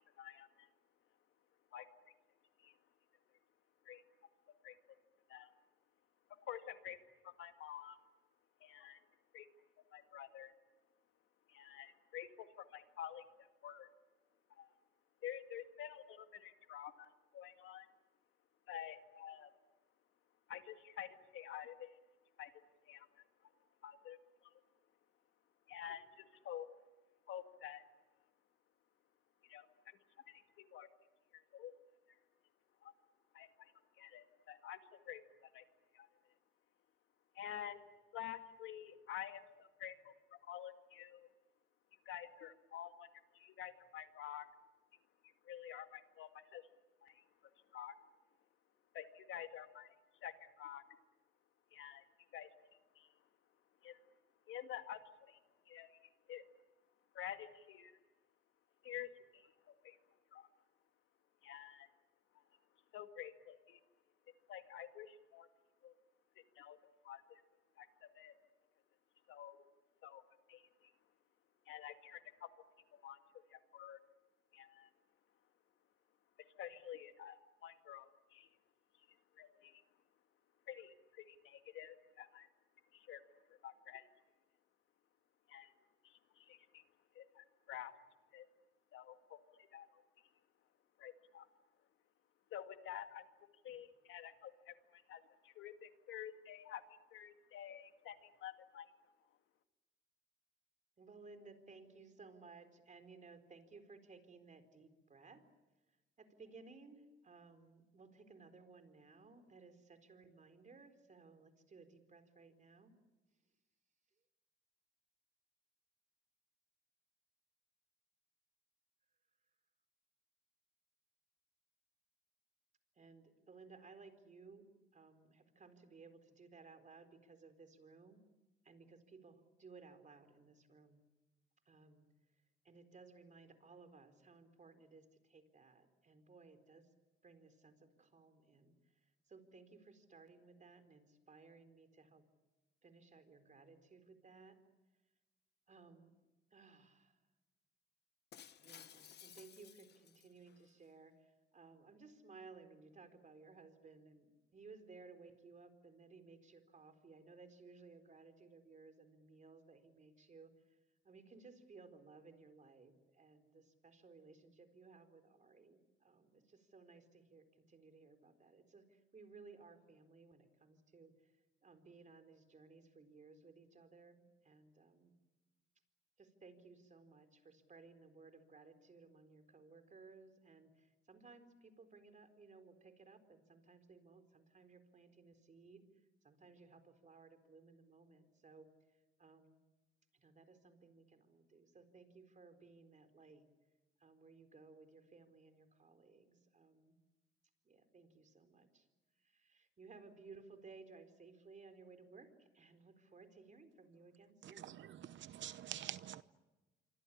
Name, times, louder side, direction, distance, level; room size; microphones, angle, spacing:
voice 1, 0.2-0.7 1.7-1.9 2.6-2.8 3.8-4.0 4.6-4.8 5.3-5.5 6.4-7.0 7.2-8.0 8.6-9.0 9.3-9.5 9.9-10.5 11.5-13.9 14.5-14.7 15.2-17.9 18.7-19.5 20.5-22.0 22.4-23.2 23.8-24.6 25.7-26.7 27.3-27.8 29.4-30.9 31.3-31.7 32.1-32.2 32.8-32.9 33.3-35.6 35.9-36.1 37.3-37.8 38.1-41.3 42.1-44.5 45.2-46.7 47.0-48.0 48.9-50.8 51.7-52.0 52.3-52.5 53.0-53.2 53.8-54.1 54.5-55.4 55.7-56.4 57.1-58.0 58.8-60.0 60.3-60.5 61.4-61.9 62.3-62.4 62.9-63.8 64.5-65.5 65.8-65.9 66.4-66.8 67.0-67.4 67.8-68.4 69.3-69.7 70.0-70.2 70.5-70.9 71.7-72.5 72.9-74.0 74.5-74.9 76.4-78.6 78.9-79.8 80.7-82.5 82.9-84.1 85.5-85.7 86.0-86.8 87.1-87.9 88.3-88.5 88.9-90.3 91.0-91.5 92.5-93.3 93.6-96.8 97.1-98.9, left 10 dB, 80° left, 2.1 m, -50 dB
voice 2, 101.0-105.5 106.2-113.0 122.9-128.2 128.6-131.1 131.7-132.2 132.6-136.9 137.2-138.7 139.0-142.3 142.8-144.6 145.7-146.1 146.5-147.2 148.6-160.8 161.0-171.4 171.6-175.1 176.2-185.9 186.2-188.7 189.2-189.6 190.1-193.5 194.0-197.0 197.6-198.9 199.2-204.7, right 4 dB, 40° right, 4.3 m, -60 dB
Shatter, 148.3-150.7, left 9 dB, 55° left, 1.2 m, -58 dB
voice 3, 204.4-206.2, right 11 dB, 70° right, 0.8 m, -47 dB
27.5 x 25.0 x 8.6 m
cardioid pair, 90°, 20 cm